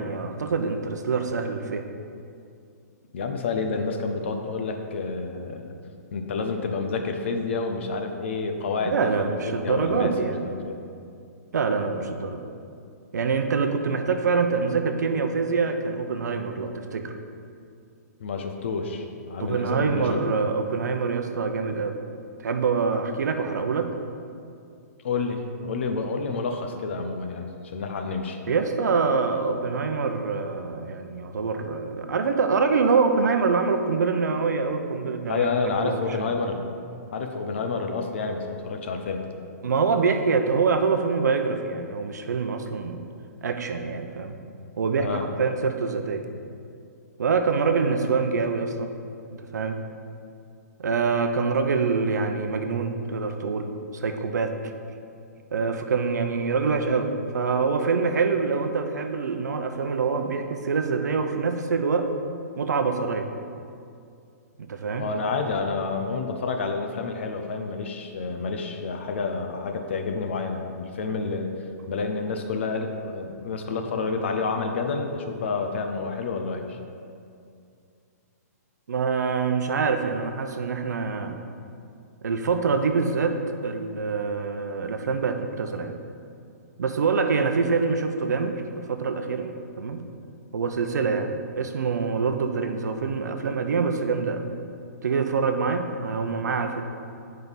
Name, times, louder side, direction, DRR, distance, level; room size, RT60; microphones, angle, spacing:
voice 1, 0.0-1.8 8.8-10.5 11.5-12.5 13.1-17.1 19.4-22.0 22.4-23.9 28.5-35.5 35.8-36.3 39.6-43.1 43.4-44.3 44.8-46.2 47.2-48.9 49.5-49.8 50.8-54.6 55.5-62.1 62.6-63.3 64.6-65.1 78.9-81.4 82.2-86.0 86.8-89.5 89.8-90.1 90.5-94.5 95.0-96.8, right 5 dB, 80° right, 6 dB, 0.8 m, -25 dB
voice 2, 3.1-5.7 6.1-10.8 18.2-20.2 25.0-28.4 35.3-36.7 37.1-39.3 45.0-45.3 65.0-71.5 71.9-76.8, left 4 dB, 45° left, 5 dB, 0.7 m, -29 dB
9.0 x 5.3 x 4.1 m, 2.4 s
hypercardioid pair, 175°, 9 cm